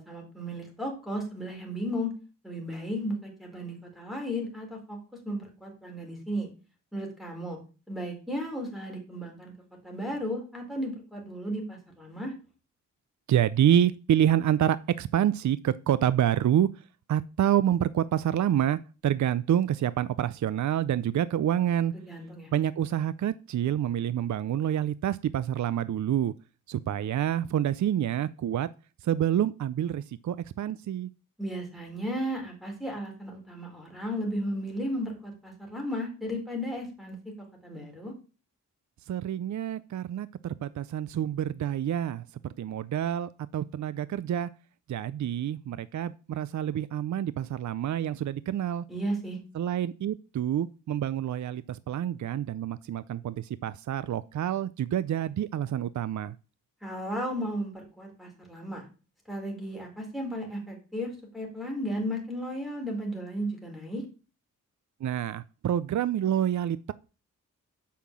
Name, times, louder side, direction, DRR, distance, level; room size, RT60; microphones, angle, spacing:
voice 1, 0.0-2.1 2.4-5.0 5.3-6.5 6.9-7.6 7.9-9.5 9.8-12.3 21.9-22.5 31.4-37.2 37.6-38.1 48.9-49.4 56.8-58.8 59.3-64.0, equal, ahead, 0 dB, 3.9 m, -34 dB
voice 2, 13.3-16.7 17.1-21.9 22.5-26.3 26.7-28.7 29.0-31.1 39.1-44.5 44.9-48.8 49.5-56.3 65.0-66.9, right 10 dB, 65° right, 16 dB, 0.5 m, -27 dB
8.4 x 5.9 x 7.3 m, 0.35 s
wide cardioid pair, 155°, 32 cm